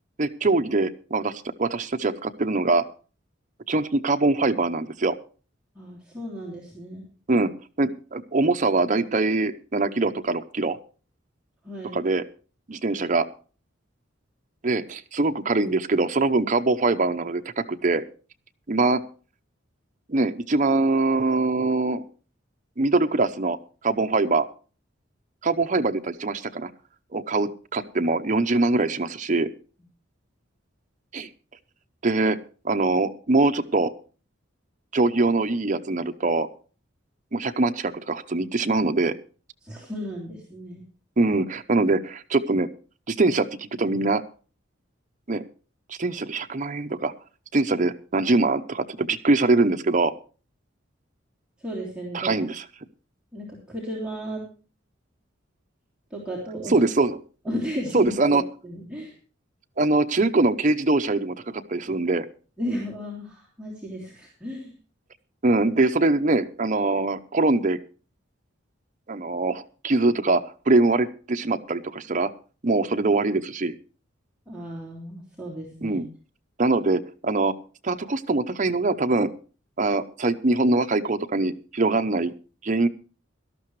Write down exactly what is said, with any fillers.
で、競技で、まあ、私た、私たちが使ってるのが、基本的にカーボンファイバーなんですよ。あ、そうなんですね。うん。で、重さはだいたいななキロとかろっキロとかはい。で、自転車が。で、すごく軽いんですけど、その分カーボンファイバーなので高くて、今、ね、一番ミドルクラスのカーボンファイバー、カーボンファイバーで言ったら一番下かな、を買う、買ってもよんじゅうまんぐらいしますし、で、あの、もうちょっと競技用のいいやつになると、もうひゃくまん近くとか普通に行ってしまうので、そうなんですね。うん。なので、ちょっとね、自転車って聞くとみんな、ね、自転車でひゃくまん円とか、自転車で何十万とかって言うとびっくりされるんですけど、そうですよね。だって高いんです。なんか車とかとそうです、そう、同そうです。あじでの、すね。あの、中古の軽自動車よりも高かったりするんで、いや、わあ、マジですか。うん。で、それでね、あの、転んで、あの、傷とかフレーム割れてしまったりとかしたら、もうそれで終わりですし、ああ、そうですね。うん。なので、あの、スタートコストも高いのが多分、あ、最日本の若い子とかに広がらない原因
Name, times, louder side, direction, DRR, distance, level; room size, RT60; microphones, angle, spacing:
voice 1, 0.2-1.3 1.6-2.8 3.7-5.2 7.3-7.5 7.8-10.8 11.9-12.2 12.7-13.3 14.6-18.0 18.7-19.0 20.1-22.0 22.8-23.6 23.8-24.5 25.4-26.7 27.1-29.5 31.1-31.3 32.0-32.4 32.6-33.9 34.9-36.5 37.3-39.2 41.2-42.7 43.1-44.2 45.3-45.4 45.9-47.1 47.5-50.1 52.1-52.6 56.7-57.2 57.9-58.4 59.8-62.2 65.4-67.8 69.1-72.3 72.6-73.7 75.8-76.1 76.6-77.5 77.8-79.3 79.8-82.3 82.6-82.9, right 3 dB, 40° right, 8 dB, 0.8 m, -23 dB
voice 2, 5.7-7.1 11.6-12.0 39.6-40.8 51.6-52.3 53.3-54.4 56.1-56.8 57.4-59.1 62.6-64.7 74.5-76.0, equal, 5° right, -5 dB, 3.3 m, -34 dB
18.0 x 13.0 x 3.1 m, 0.37 s
head